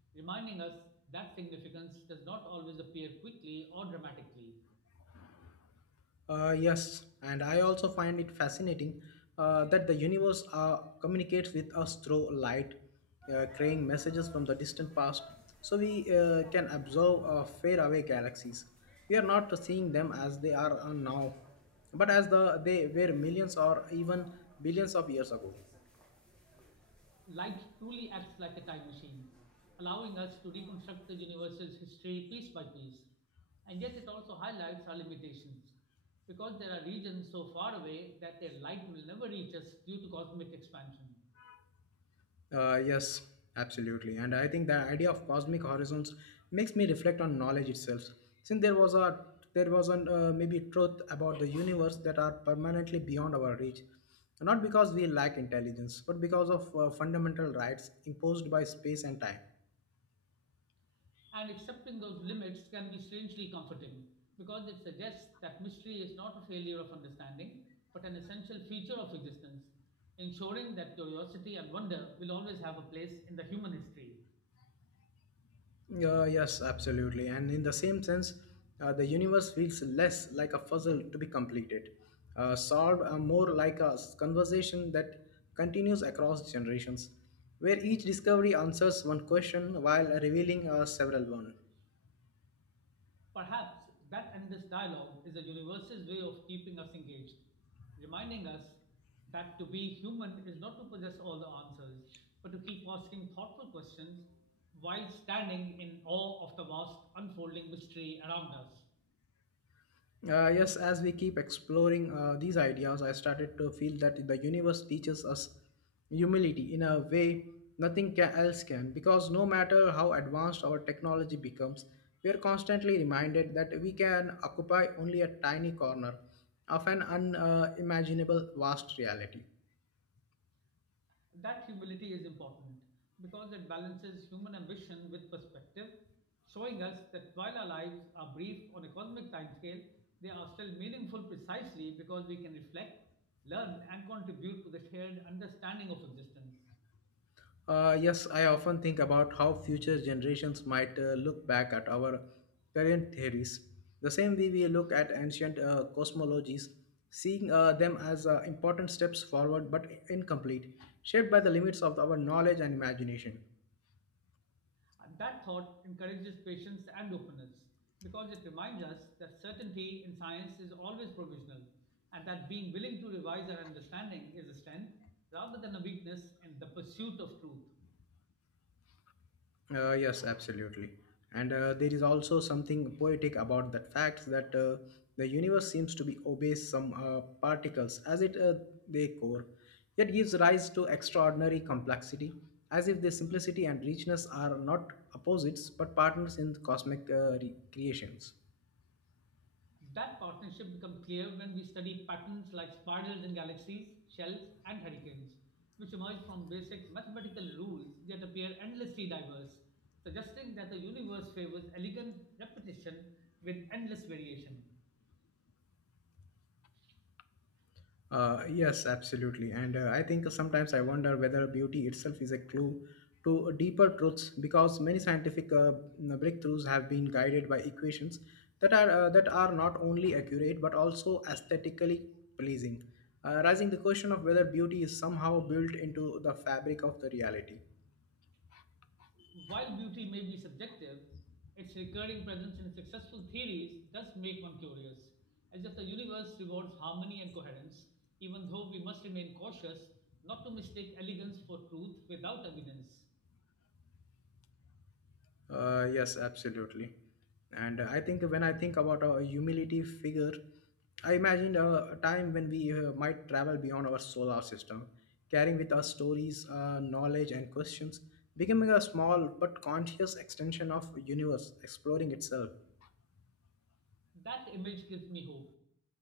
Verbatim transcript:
reminding us that significance does not always appear quickly or dramatically. Uh, yes, and I also find it fascinating uh, that the universe uh, communicates with us through light, uh, carrying messages from the distant past, so we uh, can observe uh, faraway galaxies. We are not seeing them as they are uh, now, but as the they were millions or even billions of years ago. Light truly acts like a time machine, allowing us to reconstruct the universe's history piece by piece. And yet it also highlights our limitations, because there are regions so far away that their light will never reach us due to cosmic expansion. Uh, yes, absolutely. And I think the idea of cosmic horizons makes me reflect on knowledge itself. Since there was a there was an uh, maybe truth about the universe that are permanently beyond our reach, not because we lack intelligence, but because of uh, fundamental rights imposed by space and time. And accepting those limits can be strangely comforting, because it suggests that mystery is not a failure of understanding, but an essential feature of existence, ensuring that curiosity and wonder will always have a place in the human history. Uh, yes, absolutely. And in the same sense, uh, the universe feels less like a puzzle to be completed, uh, solved uh, more like a s- conversation that continues across generations, where each discovery answers one question while revealing uh, several one. Perhaps that endless dialogue is a universe's way of keeping us engaged, reminding us that to be human is not to possess all the answers, but to keep asking thoughtful questions while standing in awe of the vast unfolding mystery around us. Uh, yes, as we keep exploring uh, these ideas, I started to feel that the universe teaches us humility in a way nothing ca- else can. Because no matter how advanced our technology becomes, we are constantly reminded that we can occupy only a tiny corner of an unimaginable vast reality. That humility is important because it balances human ambition with perspective, showing us that while our lives are brief on a cosmic timescale, they are still meaningful precisely because we can reflect, learn, and contribute to the shared understanding of existence. Uh, yes, I often think about how future generations might uh, look back at our current theories, the same way we look at ancient uh, cosmologies, seeing uh, them as uh, important steps forward but incomplete, shaped by the limits of our knowledge and imagination. And that thought encourages patience and openness because it reminds us that certainty in science is always provisional and that being willing to revise our understanding is a strength rather than a weakness in the pursuit of truth. Uh, yes, absolutely. And uh, there is also something poetic about that fact that uh, the universe seems to be obeys some uh, particles as it uh, they core, yet gives rise to extraordinary complexity, as if the simplicity and richness are not opposites but partners in cosmic uh, re- creations. That partnership becomes clear when we study patterns like spirals in galaxies, shells, and hurricanes, which emerge from basic mathematical rules yet appear endlessly diverse, suggesting that the universe favors elegant repetition with endless variation. Uh, yes, absolutely. And uh, I think sometimes I wonder whether beauty itself is a clue to deeper truths because many scientific uh, breakthroughs have been guided by equations that are uh, that are not only accurate but also aesthetically pleasing, uh, raising the question of whether beauty is somehow built into the fabric of the reality. While beauty may be subjective, its recurring presence in successful theories does make one curious, as if the universe rewards harmony and coherence, even though we must remain cautious not to mistake elegance for truth without evidence. Uh, yes, absolutely. And I think when I think about a humility figure, I imagine a time when we uh, might travel beyond our solar system, carrying with us stories, uh, knowledge, and questions, becoming a small but conscious extension of universe exploring itself. That image gives me hope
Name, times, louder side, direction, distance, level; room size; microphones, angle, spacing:
voice 1, 0.1-0.8 1.1-4.5 27.3-29.3 29.8-33.0 33.6-35.6 36.3-41.2 61.3-64.0 64.4-67.6 67.9-69.6 70.2-74.1 93.3-93.7 94.0-97.2 98.0-98.7 99.3-104.4 104.7-108.7 131.3-132.8 133.2-135.5 135.7-135.9 136.5-139.8 140.2-142.9 143.4-146.5 165.0-167.5 168.0-171.7 172.1-174.9 175.3-177.6 199.8-205.3 205.8-209.5 210.0-213.1 213.4-214.6 239.2-241.1 241.6-245.1 245.5-247.8 248.2-249.9 250.2-253.0 274.1-275.4, right 2 dB, 50° right, 1.5 m, -44 dB
voice 2, 6.3-9.0 9.4-12.7 13.3-15.2 15.7-18.6 19.1-21.3 21.9-24.3 24.6-25.6 41.4-41.6 42.5-43.2 43.6-48.1 48.5-49.2 49.5-53.7 54.4-57.8 58.1-59.4 75.9-78.3 78.8-81.8 82.4-85.1 85.6-87.1 87.6-91.5 110.2-115.5 116.1-117.4 117.8-121.8 122.2-126.2 126.7-129.4 147.7-152.2 152.7-153.6 154.0-156.7 157.1-160.6 161.0-163.4 179.7-180.9 181.3-184.8 185.2-189.4 190.0-192.4 192.7-194.9 195.3-198.3 218.1-222.8 223.2-228.2 228.6-232.1 232.4-232.8 233.2-237.6 239.4-239.5 255.5-256.9 257.5-260.4 261.0-264.9 265.3-268.0 268.4-272.5, left 5 dB, 85° left, 0.6 m, -31 dB
sound 1, 13.2-31.2, left 1 dB, 5° left, 2.1 m, -60 dB
14.5 x 5.7 x 6.1 m
head